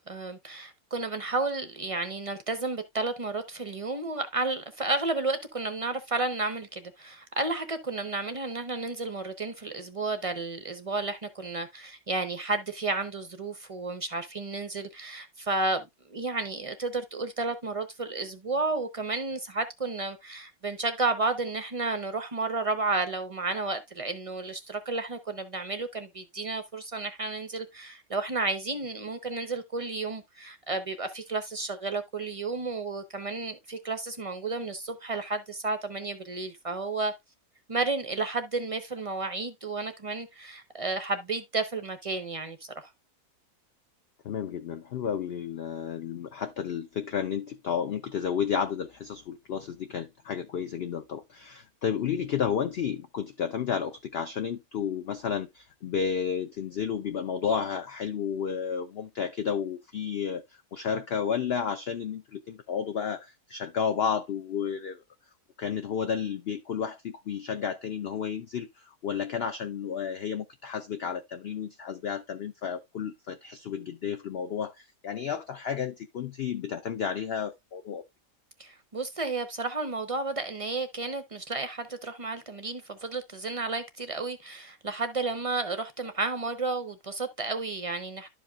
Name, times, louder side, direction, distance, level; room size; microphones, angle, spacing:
voice 1, 0.1-37.1 37.7-42.9 78.6-88.3, right 3 dB, 45° right, 0.4 m, -32 dB
voice 2, 44.2-60.4 60.7-65.0 65.6-78.0, left 7 dB, 70° left, 0.6 m, -32 dB
12.0 x 5.1 x 2.4 m
omnidirectional pair, 1.7 m